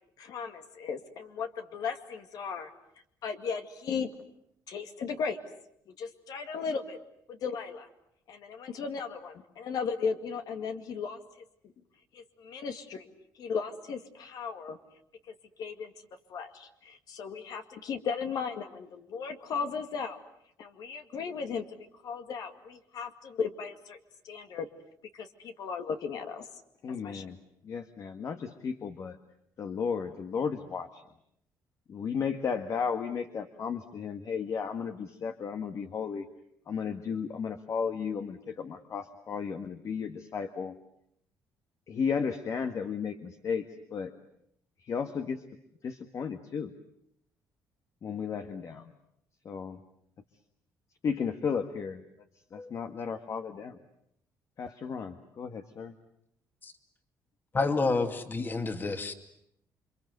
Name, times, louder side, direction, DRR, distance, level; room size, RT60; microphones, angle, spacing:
voice 1, 0.2-2.7 3.2-4.1 4.7-5.4 5.9-7.0 7.3-7.9 8.3-11.2 12.1-13.1 13.4-14.8 15.6-15.9 16.3-20.2 20.6-21.6 22.0-24.0 24.2-24.7 25.1-26.5 27.0-27.3, left 5 dB, 65° left, 7 dB, 2.1 m, -36 dB
voice 2, 26.8-27.4 27.6-29.2 29.6-31.0 31.9-36.3 36.7-40.8 41.9-44.1 44.8-45.4 45.8-46.7 48.0-48.9 49.4-49.8 51.0-52.0 52.5-53.8 54.6-55.9, left 6 dB, 50° left, 7 dB, 1.6 m, -34 dB
voice 3, 57.5-59.1, left 3 dB, 30° left, 7 dB, 2.5 m, -29 dB
29.5 x 24.5 x 8.0 m, 0.74 s
cardioid pair, 115°, 7 cm